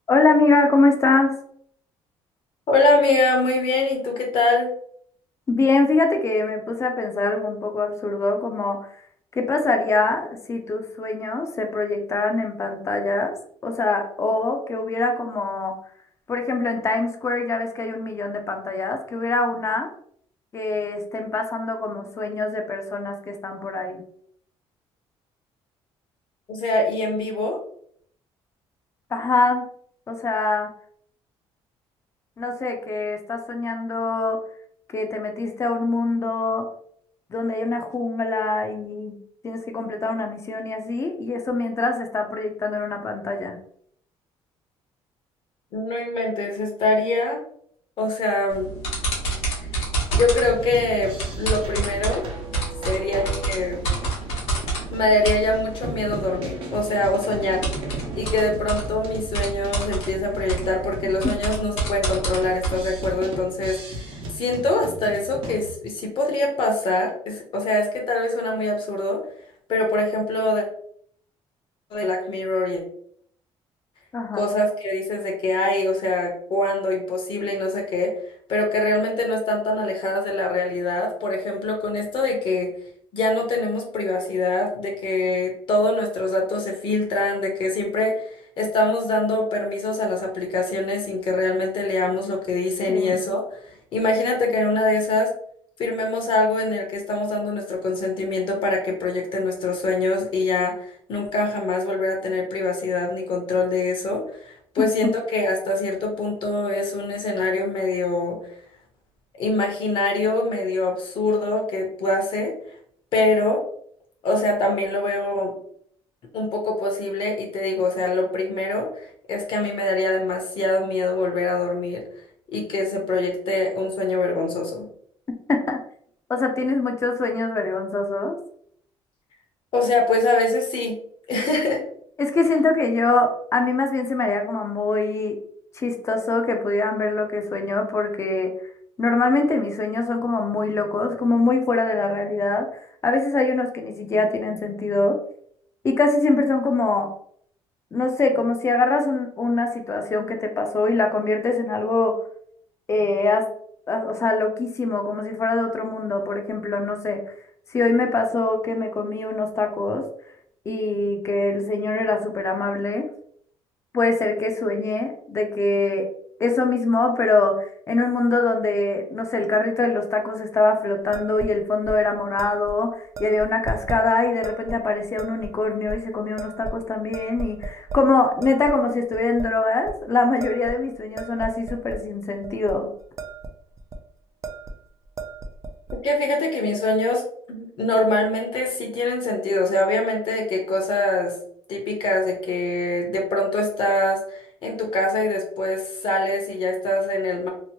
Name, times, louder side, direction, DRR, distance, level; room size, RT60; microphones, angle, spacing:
voice 1, 0.1-1.3 5.5-8.8 9.4-13.3 13.6-15.8 16.3-19.9 20.5-24.0 29.1-29.7 30.1-30.7 32.4-34.4 34.9-36.7 37.3-39.2 39.4-43.6 61.2-61.4 74.1-74.5 92.9-93.2 104.8-104.9 125.5-125.8 126.3-128.4 132.2-135.4 135.7-138.5 139.0-142.7 143.0-145.2 145.8-147.1 147.9-152.1 152.9-153.5 153.9-157.2 157.7-160.0 160.7-163.0 163.9-166.1 166.4-182.9, left 3 dB, 30° left, 5 dB, 0.5 m, -23 dB
voice 2, 2.7-4.7 26.5-27.6 45.7-47.4 48.0-48.7 49.5-49.7 50.1-52.2 52.8-53.8 54.9-57.6 58.2-69.2 69.7-70.6 71.9-72.8 74.4-78.1 78.5-82.7 83.1-95.3 95.8-108.4 109.4-112.5 113.1-113.6 114.2-115.5 116.3-122.0 122.5-124.9 129.7-131.0 131.3-131.8 186.0-187.2 187.5-191.3 191.7-197.5, left 2 dB, 55° left, 2 dB, 0.9 m, -24 dB
sound 1, 48.5-56.4 57.3-63.2, right 3 dB, 85° left, 1.1 m, -29 dB
sound 2, 50.4-65.7, right 1 dB, 60° right, 0.8 m, -36 dB
sound 3, 171.1-171.5 171.8-172.0 172.4-172.7 173.1-174.0 174.4-174.8 175.2-175.5 175.9-176.0 176.4-176.8 177.1-178.0 178.4-178.8 179.1-179.5 179.8-180.0 180.4-182.0 182.4-182.7 183.0-183.5 183.8-184.0 184.4-184.8 185.0-186.0, right 2 dB, 30° right, 0.4 m, -34 dB
2.9 x 2.1 x 2.9 m, 0.63 s
cardioid pair, 120°, 10 cm